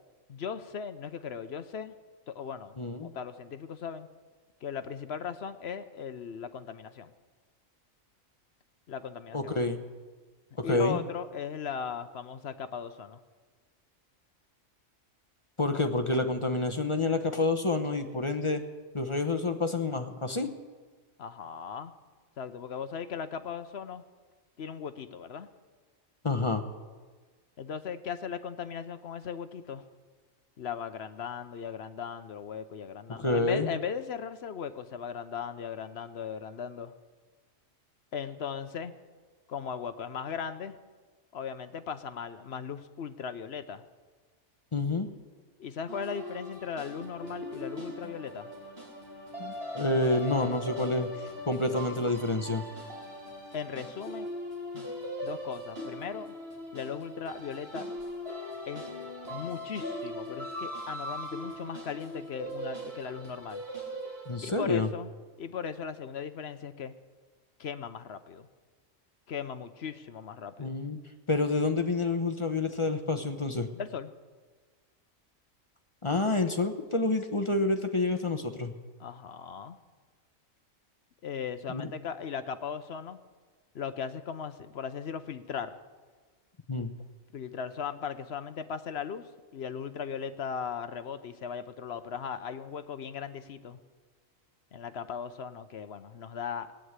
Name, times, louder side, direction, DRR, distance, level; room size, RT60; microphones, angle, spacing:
voice 1, 0.3-1.9 2.3-2.8 3.1-4.1 4.6-7.1 8.9-9.5 10.6-13.2 15.7-15.8 21.2-21.9 22.4-24.0 24.6-25.5 27.6-29.8 30.6-36.9 38.1-38.9 39.5-40.8 41.3-43.8 45.6-48.5 53.5-54.3 54.7-54.9 55.2-56.3 56.7-57.9 58.7-58.9 59.3-63.6 64.4-65.1 65.4-66.9 67.6-68.5 69.3-70.8 73.7-74.1 79.0-79.8 81.2-83.2 83.7-85.8 87.3-89.3 89.5-93.8 94.7-96.7, left 7 dB, 55° left, 11 dB, 0.9 m, -38 dB
voice 2, 2.8-3.1 9.3-9.8 10.6-11.0 15.6-18.6 18.9-20.5 26.2-26.6 33.1-33.7 44.7-45.1 49.4-51.1 51.5-52.6 64.3-64.9 70.6-71.0 71.3-73.7 76.0-78.7 81.7-81.9 86.7-86.9, left 2 dB, 25° left, 6 dB, 0.8 m, -28 dB
sound 1, 45.9-64.6, equal, 45° right, 3.3 m, -40 dB
17.0 x 9.4 x 8.1 m, 1.4 s
omnidirectional pair, 1.4 m